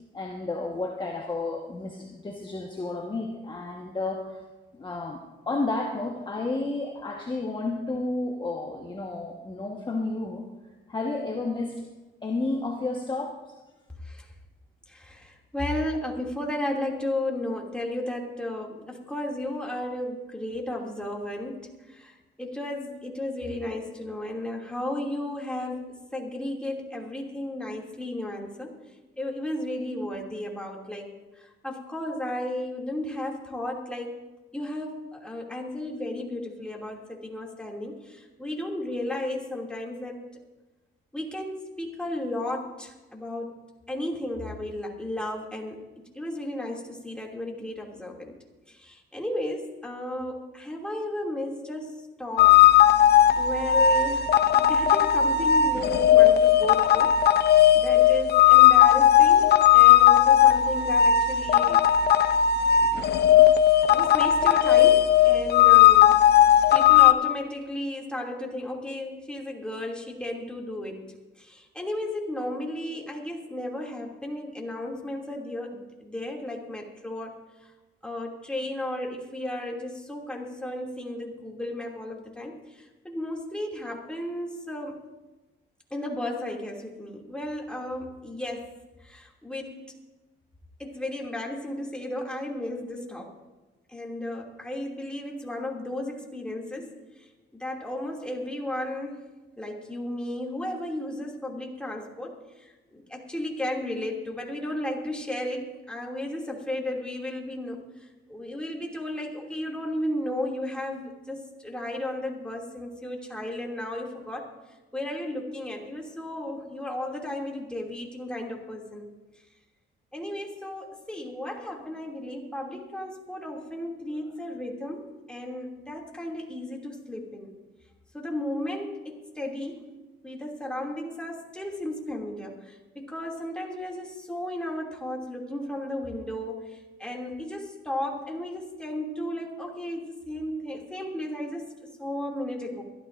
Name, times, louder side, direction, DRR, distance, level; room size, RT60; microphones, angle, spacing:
voice 1, 0.0-4.4 4.7-5.2 5.5-10.5 10.9-11.8 12.2-13.5, left 2 dB, 25° left, -1 dB, 1.4 m, -31 dB
voice 2, 14.0-14.3 14.9-28.8 29.2-34.1 34.5-40.2 41.1-48.4 48.7-52.6 53.4-61.9 62.9-63.3 63.9-66.2 66.7-77.3 77.6-77.7 78.0-85.0 85.9-88.7 89.0-89.9 90.8-93.3 93.9-99.3 99.6-114.5 114.9-119.1 120.1-127.6 128.1-129.9 130.2-142.8, left 1 dB, 5° left, -1 dB, 2.7 m, -34 dB
sound 1, 52.4-67.1, left 11 dB, 55° left, 0.7 m, -17 dB
23.5 x 13.0 x 2.6 m, 1.2 s
cardioid pair, 90°, 20 cm